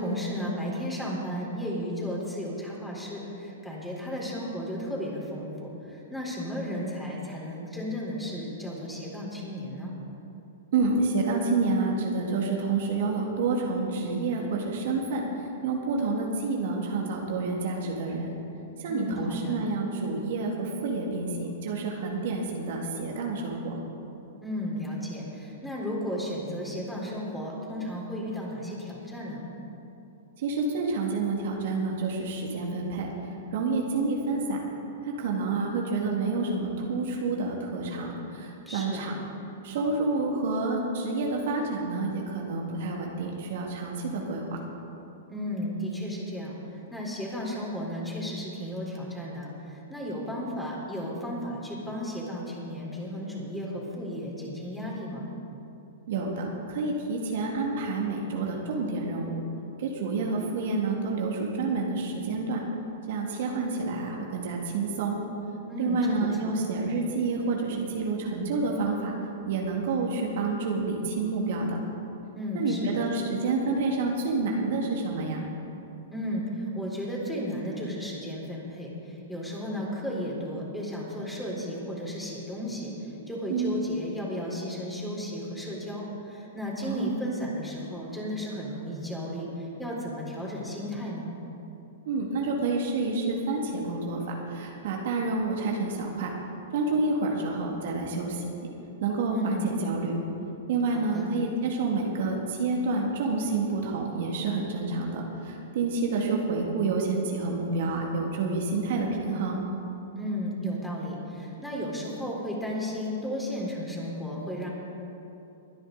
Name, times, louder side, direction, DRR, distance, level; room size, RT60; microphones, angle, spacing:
voice 1, 0.0-9.9 18.9-19.5 24.4-29.4 38.7-39.2 45.3-46.5 46.9-55.3 65.7-66.6 72.3-73.0 76.1-82.9 83.3-91.4 99.3-99.8 100.9-101.3 110.2-114.7, equal, 5° left, -4 dB, 3.9 m, -34 dB
voice 2, 10.7-15.2 15.6-18.3 18.8-23.7 30.4-33.1 33.5-34.6 35.0-39.1 39.6-44.6 56.1-59.4 59.8-62.6 63.1-65.2 65.8-69.1 69.5-71.8 72.5-75.5 83.5-83.7 86.8-87.2 92.1-96.3 96.7-98.4 99.0-100.1 100.7-109.6, right 3 dB, 60° right, -1 dB, 2.1 m, -28 dB
22.0 x 9.9 x 3.9 m, 2.9 s
hypercardioid pair, 115°, 0 cm